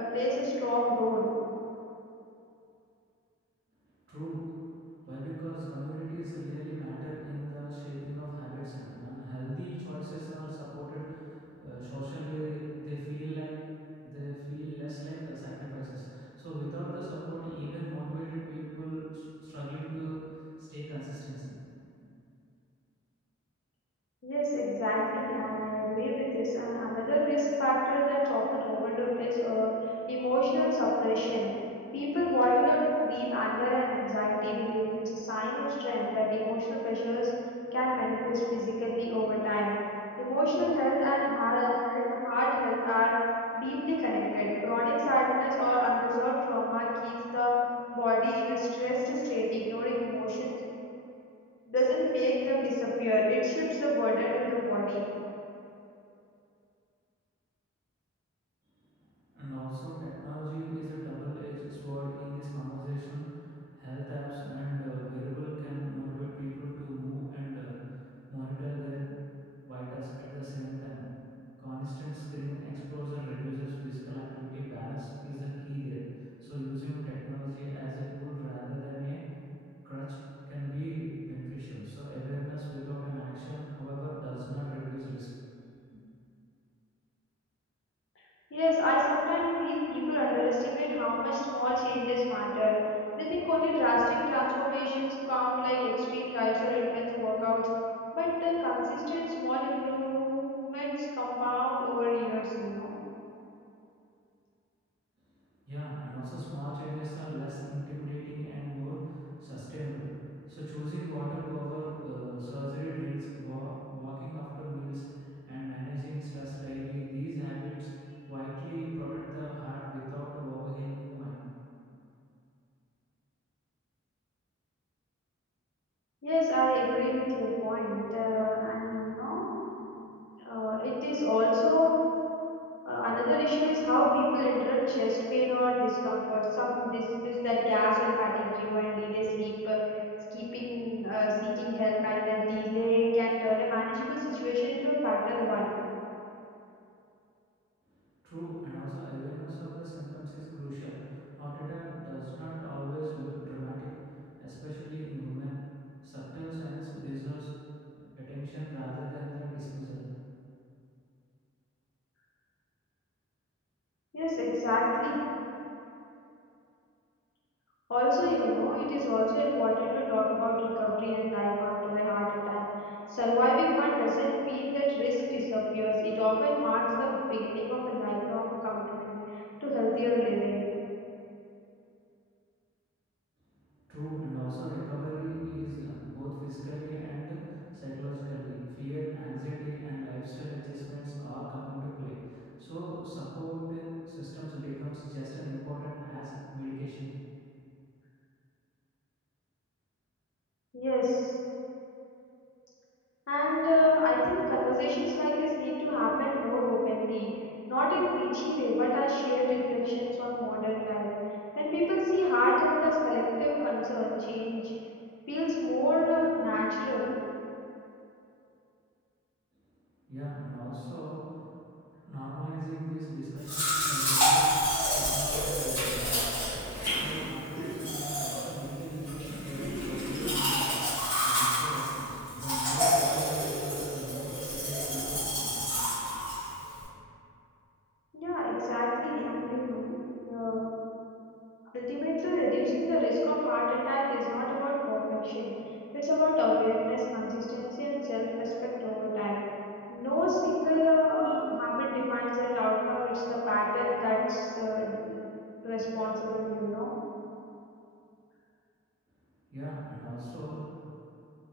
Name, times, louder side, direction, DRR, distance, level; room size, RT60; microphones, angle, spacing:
voice 1, 0.0-1.3 24.2-29.7 30.1-31.5 31.9-37.3 37.7-39.7 40.2-43.1 43.5-47.5 47.9-50.5 51.7-55.1 88.5-92.8 93.2-97.6 98.1-102.9 126.2-130.1 130.5-132.0 132.9-139.8 140.3-145.8 164.1-165.2 167.9-172.6 173.1-179.1 179.6-180.7 200.7-201.4 203.3-207.3 207.7-211.1 211.6-214.6 215.3-217.1 238.1-240.7 241.7-245.5 245.9-249.4 249.9-255.2 255.6-256.9, left 1 dB, 65° left, -5 dB, 0.5 m, -28 dB
voice 2, 3.8-13.7 14.0-21.5 22.0-22.1 59.3-69.2 69.7-71.1 71.6-79.2 79.8-80.2 80.5-85.3 85.9-86.0 105.6-121.4 121.9-122.0 148.0-157.7 157.9-160.1 183.6-197.1 220.1-221.5 222.0-226.6 226.8-236.1 259.4-260.6, right 1 dB, 55° right, -10 dB, 0.8 m, -39 dB
Domestic sounds home sounds, 223.4-236.8, equal, 10° left, 0.8 m, -29 dB
2.3 x 2.1 x 2.5 m, 2.6 s
head